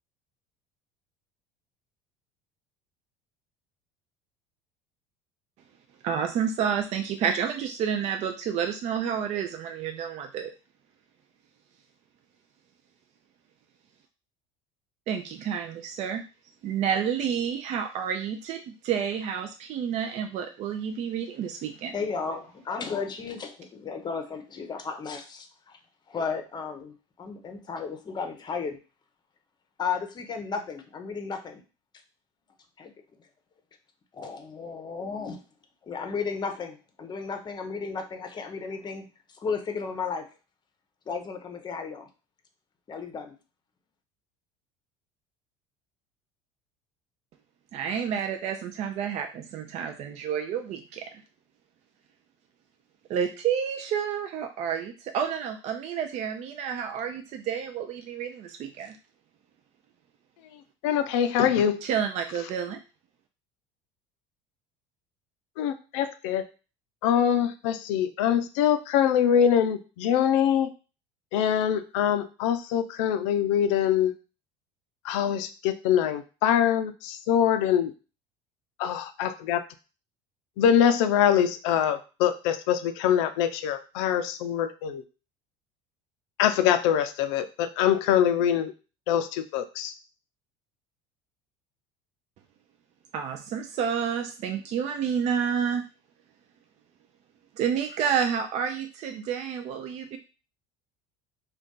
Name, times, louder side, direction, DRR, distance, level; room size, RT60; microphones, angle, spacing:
voice 1, 6.0-10.5 15.1-16.2 16.6-21.9 47.7-51.0 53.1-59.0 61.8-62.8 93.1-95.9 97.6-100.2, right 7 dB, 45° right, 6 dB, 0.4 m, -29 dB
voice 2, 21.9-25.8 26.1-28.8 29.8-31.6 32.8-32.9 34.1-35.4 35.8-39.0 39.4-40.2 41.1-42.1 42.9-43.3, left 5 dB, 30° left, 5 dB, 0.7 m, -34 dB
voice 3, 60.8-61.9 65.6-66.4 67.0-70.7 71.3-74.1 75.0-77.9 78.8-79.6 80.6-85.0 86.4-88.7 89.1-89.9, left 9 dB, 80° left, 10 dB, 0.4 m, -24 dB
2.5 x 2.3 x 3.7 m, 0.33 s
supercardioid pair, 90°, 16 cm